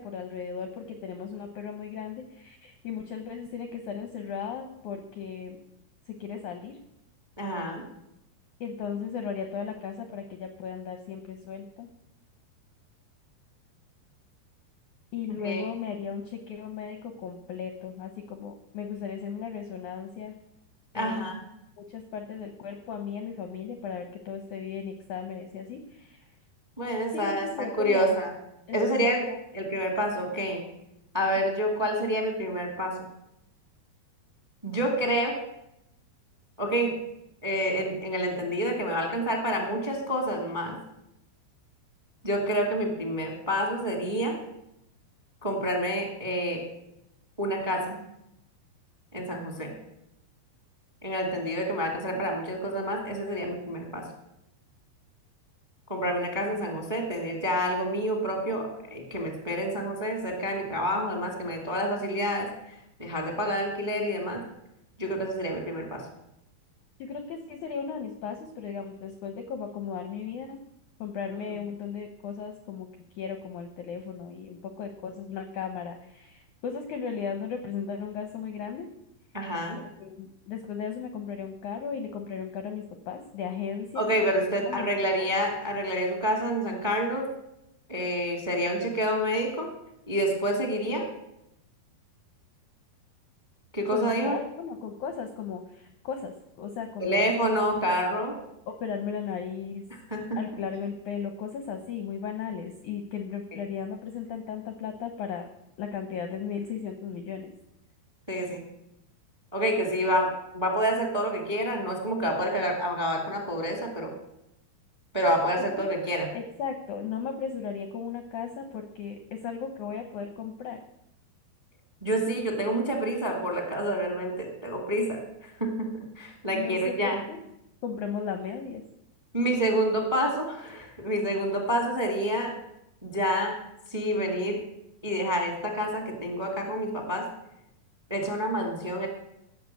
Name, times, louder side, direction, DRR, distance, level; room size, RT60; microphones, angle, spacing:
voice 1, 0.0-5.6 6.1-6.8 8.6-11.9 15.1-20.3 20.9-21.2 21.8-26.3 27.1-28.2 28.7-29.4 67.0-70.6 71.0-72.9 73.2-78.9 80.0-84.1 84.6-84.9 85.2-85.3 93.9-97.3 98.7-99.8 100.4-105.5 105.8-107.5 115.8-115.9 116.3-120.8 126.5-127.4 127.8-128.8, left 7 dB, 75° left, 6 dB, 1.8 m, -36 dB
voice 2, 7.4-7.8 15.4-15.6 20.9-21.3 26.8-27.5 27.8-28.3 28.7-29.3 29.5-30.6 31.1-33.1 34.6-35.4 36.6-36.9 37.4-40.8 42.2-44.3 45.4-46.6 47.4-48.0 49.1-49.7 51.0-54.0 55.9-64.4 65.0-66.0 71.3-71.6 79.3-79.8 83.9-87.3 87.9-89.7 90.1-91.0 93.7-94.4 97.0-98.3 100.1-100.4 103.5-103.6 108.3-108.6 109.5-110.3 110.5-114.1 115.1-116.3 122.0-125.9 126.1-127.2 129.3-132.5 133.0-133.5 133.9-134.6 135.0-137.2 138.1-139.1, equal, 10° right, 3 dB, 1.1 m, -28 dB
15.5 x 6.6 x 7.7 m, 0.84 s
omnidirectional pair, 4.8 m